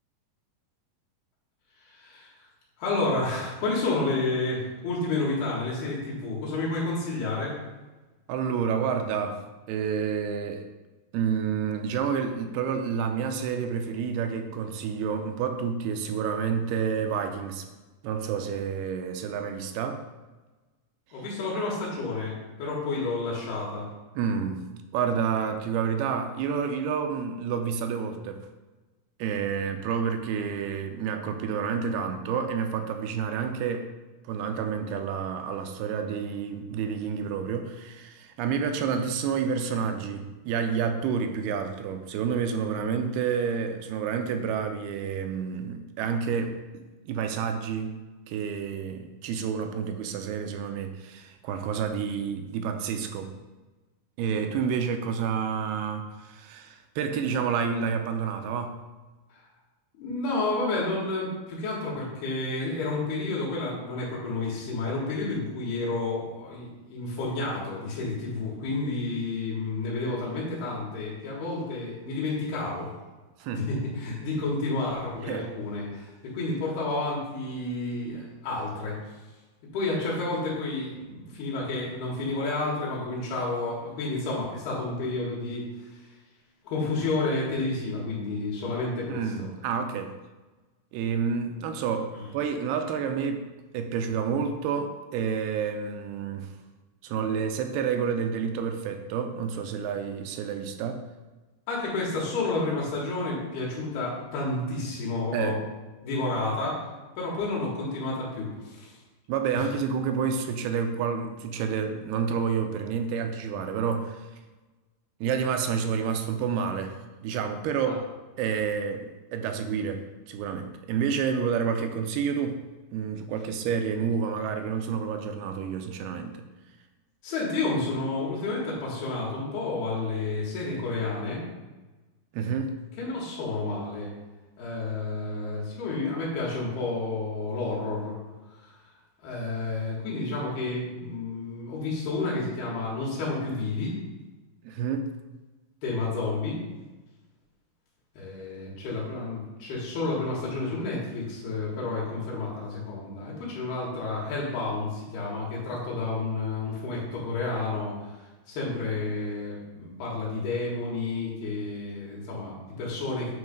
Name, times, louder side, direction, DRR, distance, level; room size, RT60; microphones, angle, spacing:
voice 1, 1.9-2.3 2.8-7.6 21.1-22.3 22.6-23.9 59.3-59.4 60.0-72.9 73.5-79.0 79.7-86.0 86.6-89.5 101.7-105.6 106.0-106.8 107.2-109.0 109.5-109.7 117.9-118.0 127.2-131.4 133.0-134.1 134.6-138.2 138.6-138.7 139.2-143.9 145.8-146.6 148.2-158.2 158.5-163.3, left 3 dB, 75° left, -5 dB, 3.3 m, -30 dB
voice 2, 8.3-10.6 11.1-17.7 18.0-20.0 24.2-24.7 24.9-28.4 29.2-33.9 34.2-48.0 48.3-53.3 54.2-58.8 73.4-73.6 75.3-75.5 89.1-90.1 90.9-92.1 92.3-93.4 93.7-96.5 97.0-101.0 105.3-105.6 109.3-114.3 115.2-118.0 118.4-122.6 122.9-126.3 132.3-132.8 144.6-145.1, right 6 dB, 80° right, 6 dB, 2.5 m, -29 dB
9.1 x 3.1 x 5.1 m, 1.2 s
omnidirectional pair, 4.6 m